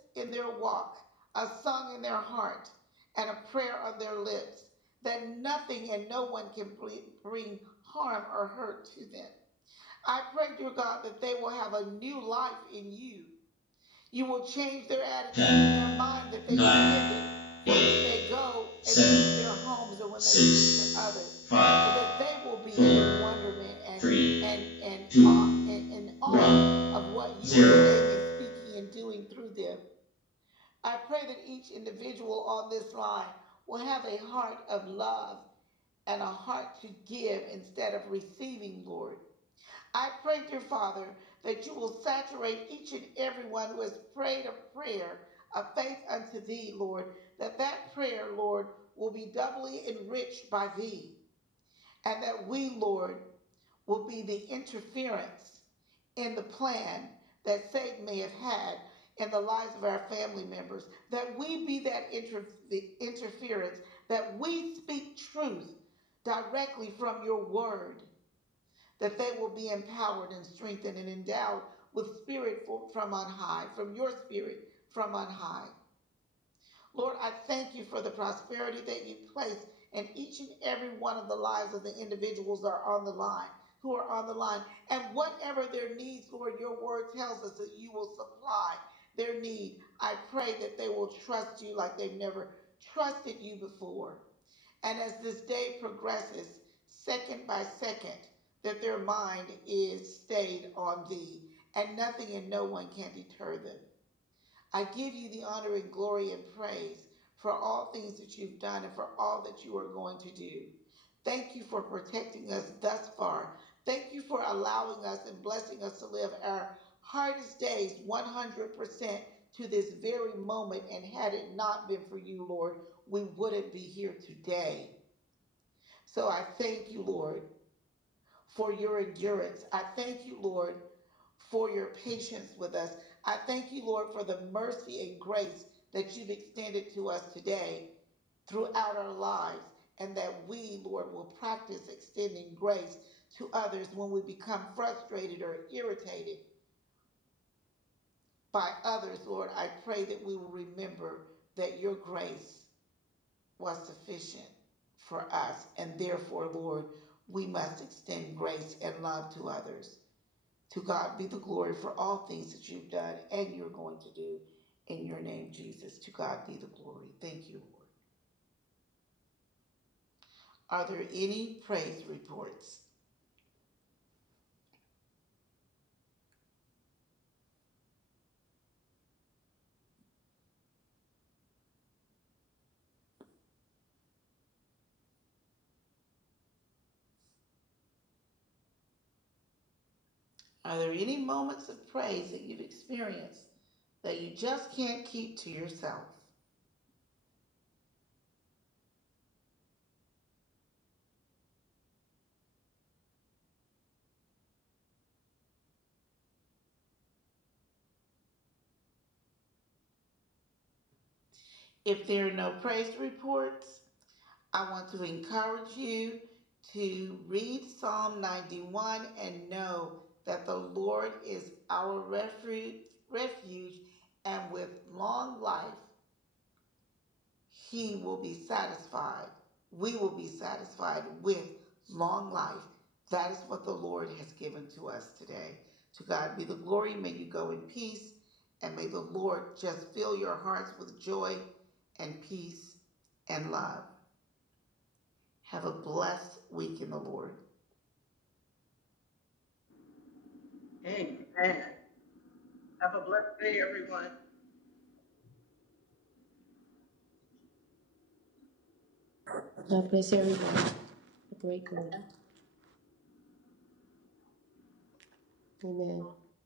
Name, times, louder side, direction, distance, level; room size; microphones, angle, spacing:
voice 1, 0.2-0.9 1.3-2.6 3.1-4.5 5.0-7.6 7.9-9.3 9.8-13.2 14.1-17.2 17.7-21.3 21.8-24.1 24.4-26.6 26.9-29.8 30.8-33.3 33.7-35.4 36.1-39.1 39.6-41.1 41.4-45.2 45.5-47.1 47.4-48.7 49.0-51.1 52.0-53.2 53.9-55.3 56.2-57.1 57.4-58.8 59.2-60.8 61.1-63.7 64.1-65.6 66.2-68.0 69.0-71.6 71.9-74.6 74.9-75.7 76.9-79.6 79.9-83.5 83.8-88.1 88.4-88.8 89.2-89.7 90.0-92.4 92.8-94.2 94.8-96.5 97.1-98.2 98.6-101.4 101.7-103.8 104.7-107.0 107.4-110.7 111.2-113.5 113.9-116.7 117.0-119.2 119.5-122.7 123.1-124.9 126.1-127.4 128.6-130.8 131.5-132.9 133.2-135.5 135.9-137.8 138.5-139.6 140.0-141.8 142.2-142.9 143.3-146.4 148.5-151.2 151.6-152.4 153.6-154.5 155.1-156.8 157.3-159.9 160.7-164.4 164.9-166.6 166.8-167.6 170.7-172.8 190.6-193.3 194.0-196.0 211.5-211.6 211.9-213.5 214.5-216.2 216.6-219.9 220.3-221.4 221.7-222.7 223.1-223.7 224.2-225.7 227.6-229.3 229.7-231.5 231.9-232.6 233.1-235.5 235.9-238.0 238.6-241.4 242.0-242.7 243.3-243.8 245.5-247.3, right 1 dB, 25° right, 1.1 m, -36 dB
Speech synthesizer, 15.3-18.5 18.9-19.9 20.2-21.2 21.5-22.4 22.8-23.7 24.0-24.8 25.1-28.7, left 1 dB, 65° left, 1.1 m, -24 dB
voice 2, 250.4-251.7 252.6-254.1, left 5 dB, 80° left, 0.7 m, -34 dB
voice 3, 259.3-260.9 261.4-262.0 265.6-266.1, right 3 dB, 65° right, 0.7 m, -31 dB
15.5 x 6.1 x 3.1 m
head